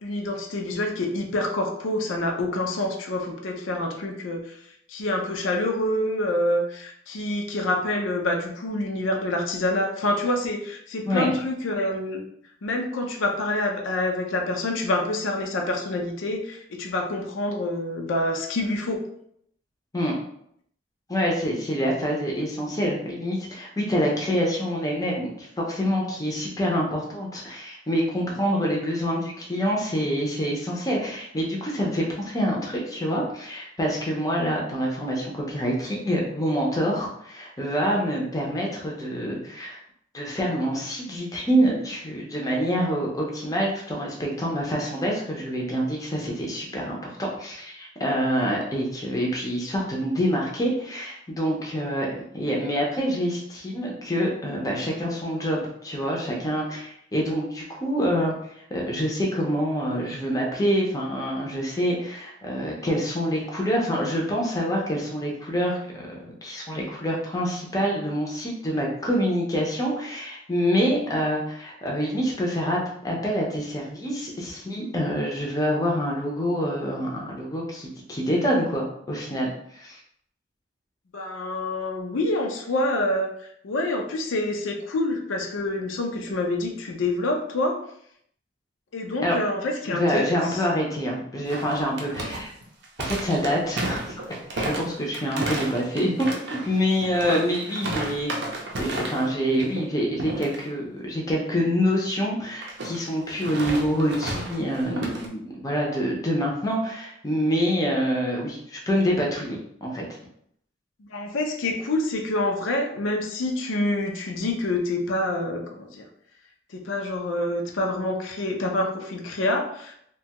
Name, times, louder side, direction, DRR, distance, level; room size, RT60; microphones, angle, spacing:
voice 1, 0.0-4.6 4.9-12.2 12.6-19.0 81.1-83.3 83.6-87.8 88.9-90.6 111.1-116.1 116.7-120.0, left 1 dB, 80° left, 2 dB, 0.5 m, -27 dB
voice 2, 21.1-39.8 40.1-52.1 52.3-58.3 58.7-80.0 89.2-89.4 89.8-92.5 93.0-94.2 94.5-96.4 96.7-98.5 98.8-110.0, equal, 20° left, -2 dB, 0.5 m, -26 dB
sound 1, 91.4-99.3 99.6-99.9 100.2-100.6 102.6-105.3, right 1 dB, 55° right, 0.5 m, -32 dB
2.7 x 2.2 x 2.8 m, 0.69 s
head